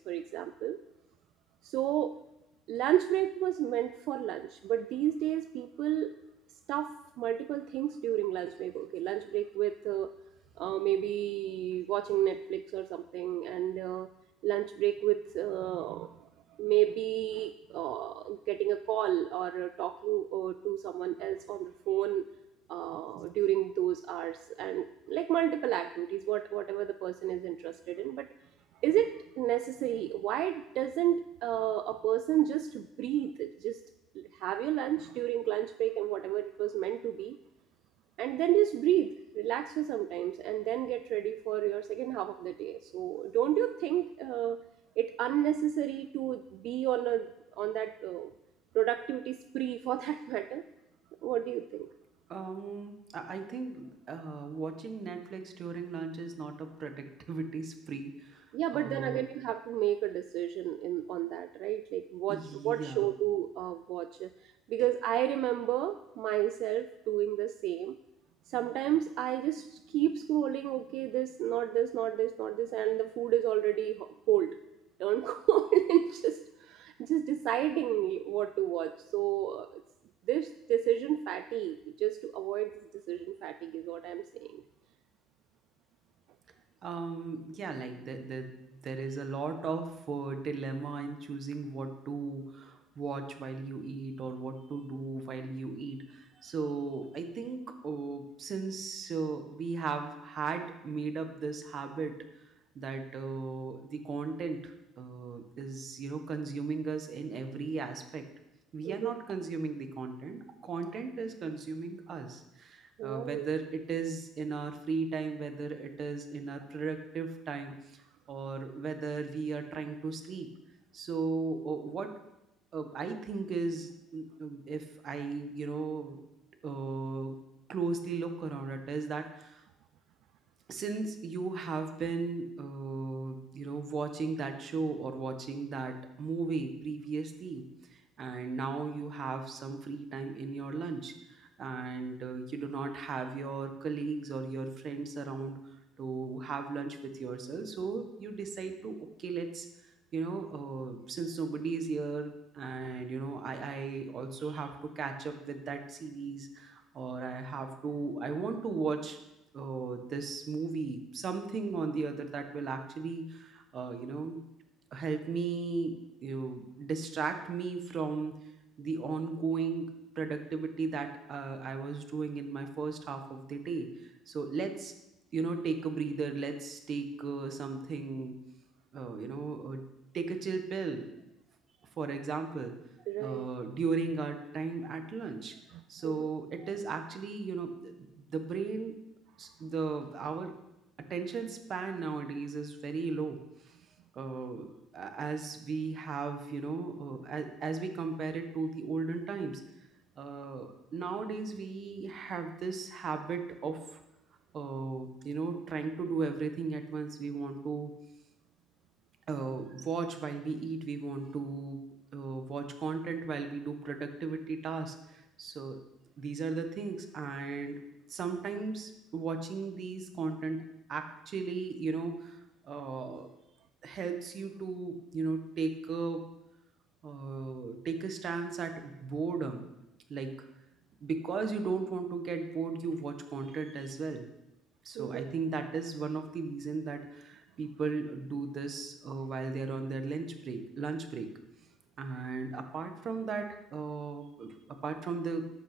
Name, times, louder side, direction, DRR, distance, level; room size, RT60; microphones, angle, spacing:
voice 1, 0.1-0.8 1.6-2.1 2.7-6.1 6.7-10.1 10.6-14.1 14.4-16.2 16.6-22.2 22.7-28.3 28.8-33.8 34.1-37.4 38.2-44.6 45.0-47.3 47.6-48.3 48.7-50.6 51.2-51.9 58.5-68.0 68.5-74.6 75.0-79.8 80.3-84.6 108.8-109.2 113.0-113.5 183.1-183.5 185.7-186.3 235.0-235.3, right 13 dB, 55° right, 12 dB, 0.3 m, -31 dB
voice 2, 52.3-59.3 62.3-63.1 86.8-102.1 102.7-108.2 108.7-117.7 118.3-120.5 120.9-122.1 122.7-126.2 126.6-127.4 127.7-129.6 130.7-137.7 138.2-145.6 146.0-149.7 150.1-159.2 159.5-164.5 164.9-168.4 168.8-174.9 175.3-178.4 178.9-179.8 180.1-181.1 182.0-182.8 183.2-185.6 185.9-189.0 189.4-190.5 191.0-193.4 194.1-199.6 200.2-204.0 204.5-207.9 209.3-211.8 212.1-215.8 216.2-217.8 218.1-223.3 223.8-226.3 227.0-229.7 230.1-230.3 231.0-234.3 234.8-241.3 242.0-245.5, right 4 dB, 35° right, 7 dB, 1.1 m, -36 dB
13.5 x 5.5 x 6.0 m, 0.90 s
cardioid pair, 180°, 0 cm